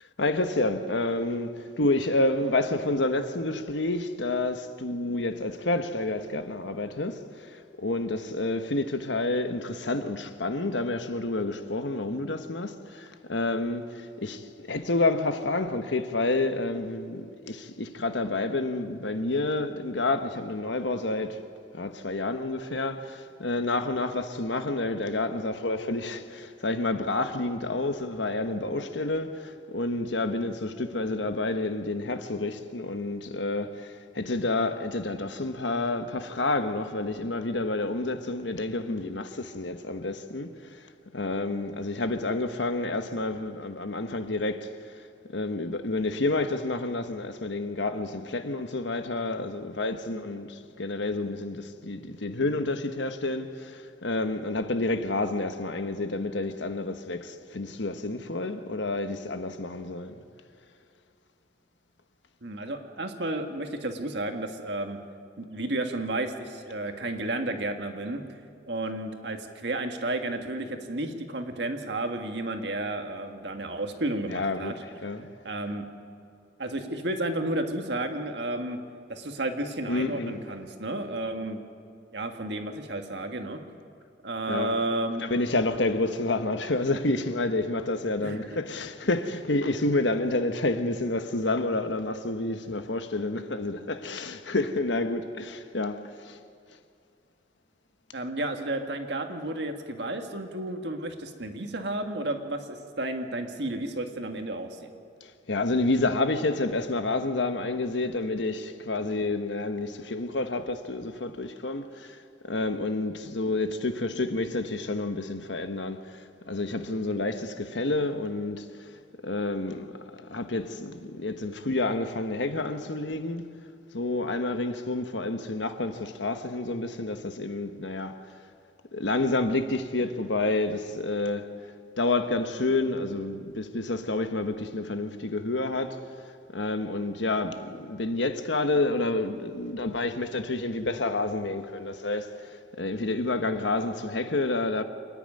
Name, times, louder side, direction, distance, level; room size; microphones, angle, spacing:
voice 1, 0.2-21.4 21.7-40.8 41.1-45.0 45.3-60.2 74.3-74.7 75.0-75.3 79.9-80.4 84.5-84.8 85.2-96.4 105.2-118.9 119.2-123.5 123.9-128.1 128.9-131.5 132.0-136.0 136.5-144.8, left 2 dB, 75° left, 1.2 m, -29 dB
voice 2, 62.4-65.0 65.4-68.2 68.7-74.8 75.4-75.9 76.6-78.8 79.1-81.6 82.1-83.6 84.2-85.3 88.2-88.5 98.1-104.9, right 2 dB, 65° right, 1.8 m, -32 dB
27.0 x 10.0 x 9.7 m
head